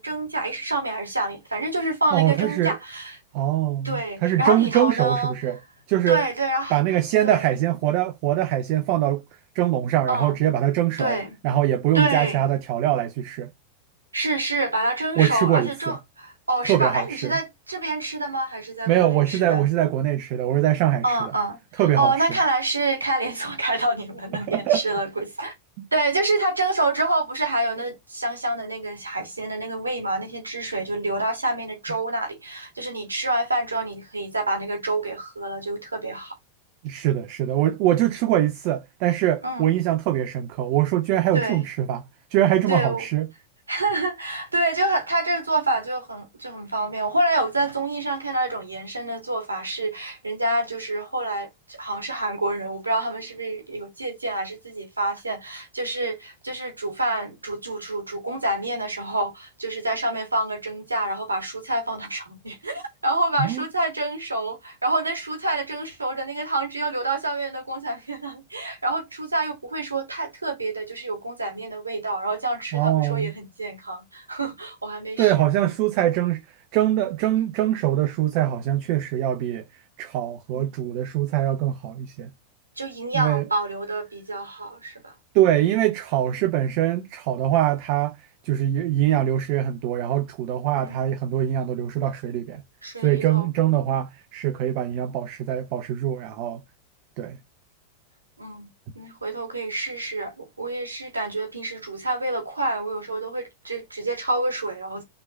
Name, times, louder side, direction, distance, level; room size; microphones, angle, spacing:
voice 1, 0.0-3.2 3.8-5.3 6.1-6.8 7.2-7.4 10.1-10.3 11.0-11.3 11.9-12.4 14.1-19.7 21.0-21.6 22.0-25.5 25.9-36.3 39.4-39.7 41.3-41.6 42.7-43.0 43.7-75.5 77.4-77.5 80.5-80.7 82.8-85.1 90.8-91.1 92.8-93.5 98.4-98.7 98.9-105.0, right 2 dB, 80° right, 2.7 m, -27 dB
voice 2, 2.1-2.8 3.3-5.6 5.9-6.2 6.7-9.2 9.5-11.2 11.4-13.5 15.2-16.0 16.7-17.4 18.9-21.2 21.8-22.3 24.5-24.8 36.8-43.3 63.4-63.6 72.7-73.3 75.2-76.4 76.7-79.6 80.0-82.3 83.1-83.5 85.3-92.6 93.0-96.6 97.2-97.4, right 13 dB, 45° right, 0.8 m, -23 dB
5.6 x 3.9 x 5.7 m
figure-of-eight pair, 90°, 0 cm